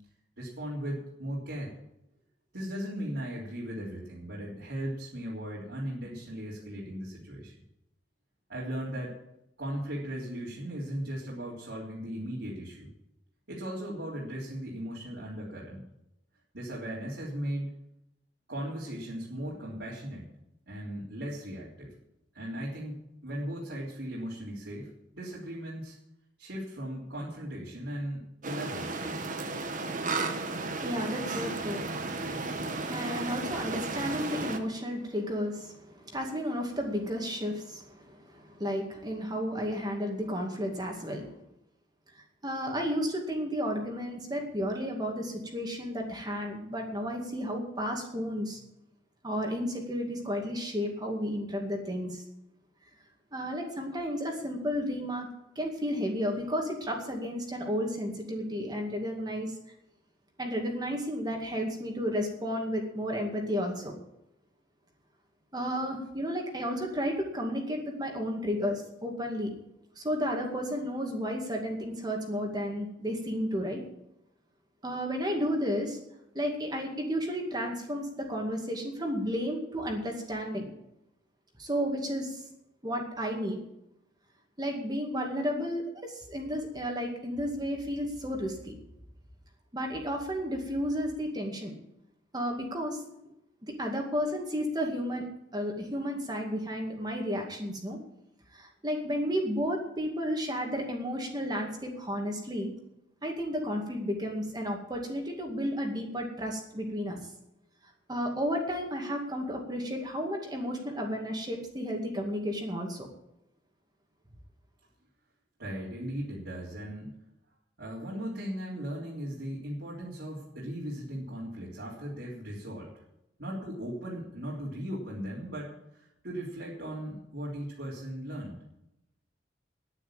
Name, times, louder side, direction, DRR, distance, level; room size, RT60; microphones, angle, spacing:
voice 1, 0.4-1.7 2.5-7.5 8.5-9.1 9.6-12.9 13.5-15.8 16.5-17.7 18.5-20.3 20.7-22.0 22.3-26.0 26.4-29.3 115.6-117.2 117.8-122.9 123.4-128.6, equal, 70° right, -7 dB, 3.7 m, -37 dB
sound 1, 28.4-34.6, right 3 dB, 45° right, 1.4 m, -34 dB
voice 2, 30.4-41.4 42.4-48.6 49.2-52.2 53.3-55.3 55.6-59.5 60.4-63.9 65.5-69.5 70.0-73.8 74.8-76.0 76.3-80.7 81.6-82.4 82.8-83.6 84.6-88.7 89.7-91.8 92.3-93.0 93.8-95.3 95.5-98.0 98.5-102.7 103.2-107.2 108.1-113.1, equal, 20° right, 1 dB, 2.3 m, -32 dB
10.0 x 10.0 x 8.8 m, 0.85 s
head